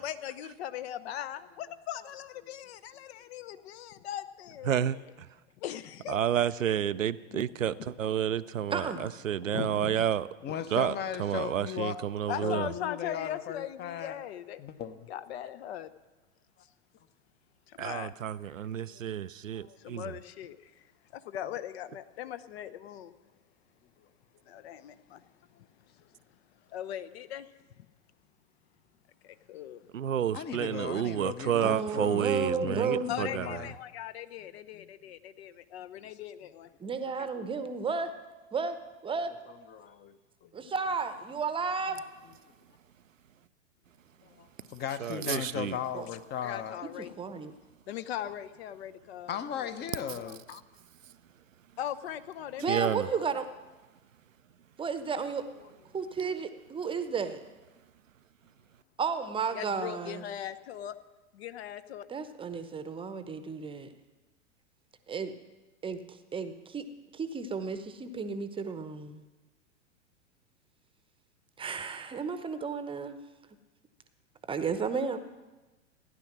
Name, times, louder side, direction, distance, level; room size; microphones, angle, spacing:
voice 1, 0.0-5.1 5.6-6.5 7.3-7.4 7.8-7.9 8.6-8.8 9.4-10.1 12.3-14.6 15.1-15.9 17.7-18.1 19.8-23.1 24.5-25.3 25.9-26.2 26.7-27.5 27.8-27.9 29.2-29.9 33.1-36.7 37.2-37.5 46.4-47.1 47.9-49.7 49.9-50.6 51.8-53.3 59.5-60.9 61.3-62.0, left 11 dB, 55° left, 0.8 m, -40 dB
voice 2, 4.7-5.0 6.1-10.3 10.7-10.9 11.2-12.7 17.8-20.1 29.9-33.5 45.0-45.8 52.7-53.1, right 9 dB, 85° right, 0.6 m, -30 dB
voice 3, 8.7-9.1 31.6-33.1 36.8-38.1 38.5-38.8 39.0-39.3 40.5-42.0 45.9-46.1 47.2-47.5 52.6-53.5 54.8-55.4 55.9-57.4 59.0-60.2 62.1-63.9 65.1-65.3 65.8-66.8 67.1-69.2 71.6-73.2 74.5-75.2, right 5 dB, 15° right, 0.9 m, -33 dB
voice 4, 10.4-12.0 12.4-14.2 14.6-15.1 18.8-19.2 19.5-20.0 24.6-24.7 30.3-32.9 33.1-33.7 34.7-34.8 35.9-36.1 39.5-40.5 42.3-42.4 44.2-46.8 49.3-50.4 55.6-55.7, left 9 dB, 25° left, 0.9 m, -38 dB
15.5 x 10.5 x 6.0 m
figure-of-eight pair, 100°, 38 cm